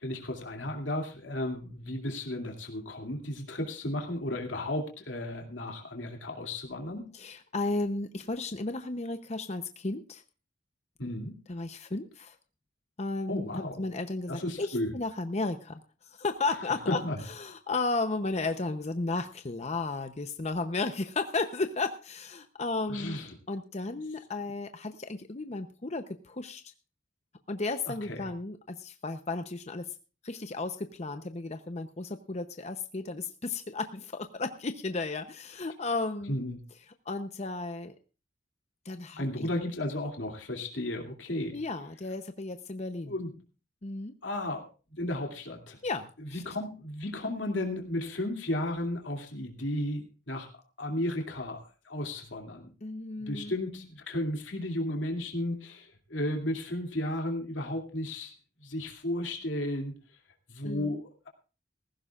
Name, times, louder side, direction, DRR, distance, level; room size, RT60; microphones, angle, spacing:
voice 1, 0.0-7.1 11.0-11.4 13.3-13.8 14.3-14.9 16.9-17.2 22.9-23.3 27.9-28.3 36.3-36.6 39.2-41.6 43.1-43.3 44.2-44.7 45.0-45.8 46.3-50.5 50.8-52.7 53.2-58.3 58.6-59.9 60.5-61.3, left 1 dB, 70° left, 2 dB, 2.6 m, -34 dB
voice 2, 7.1-10.2 11.5-12.4 13.0-15.8 16.1-17.0 17.4-23.2 23.5-26.7 27.5-29.9 30.2-36.4 37.1-37.9 38.8-39.5 41.5-43.1 43.8-44.1 45.8-46.4 52.8-53.5 60.6-61.0, left 3 dB, 35° left, 8 dB, 0.8 m, -34 dB
19.0 x 15.5 x 2.4 m, 0.33 s
head